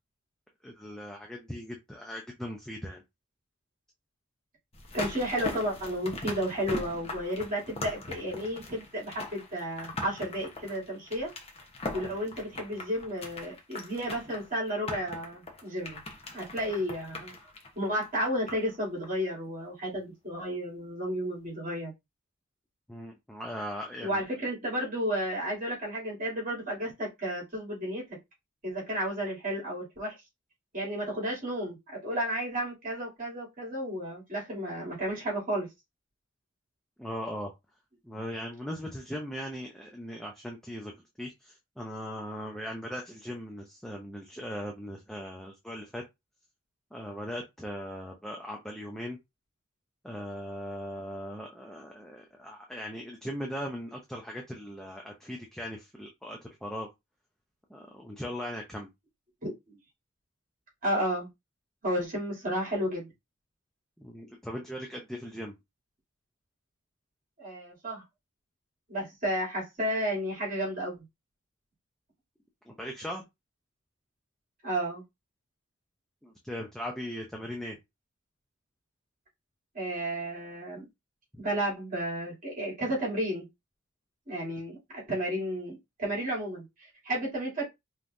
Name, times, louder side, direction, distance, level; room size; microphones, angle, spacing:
voice 1, 0.6-3.0 22.9-24.2 37.0-37.5 38.0-40.9 41.2-46.0 46.9-49.2 50.0-56.9 57.7-58.9 64.0-65.5 72.6-73.2 76.2-77.8 81.3-81.4, equal, ahead, 0.6 m, -39 dB
sound 1, 4.7-18.8 19.0-19.1, left 2 dB, 25° left, 1.0 m, -40 dB
voice 2, 4.9-11.3 11.9-16.0 16.3-17.3 17.7-21.9 24.0-28.0 28.6-30.1 30.7-35.7 59.4-59.8 60.8-61.3 61.8-63.1 67.4-68.0 68.9-71.0 74.6-75.0 79.7-80.9 81.4-83.5 84.3-87.7, equal, 40° right, 2.8 m, -32 dB
5.4 x 3.1 x 2.6 m
head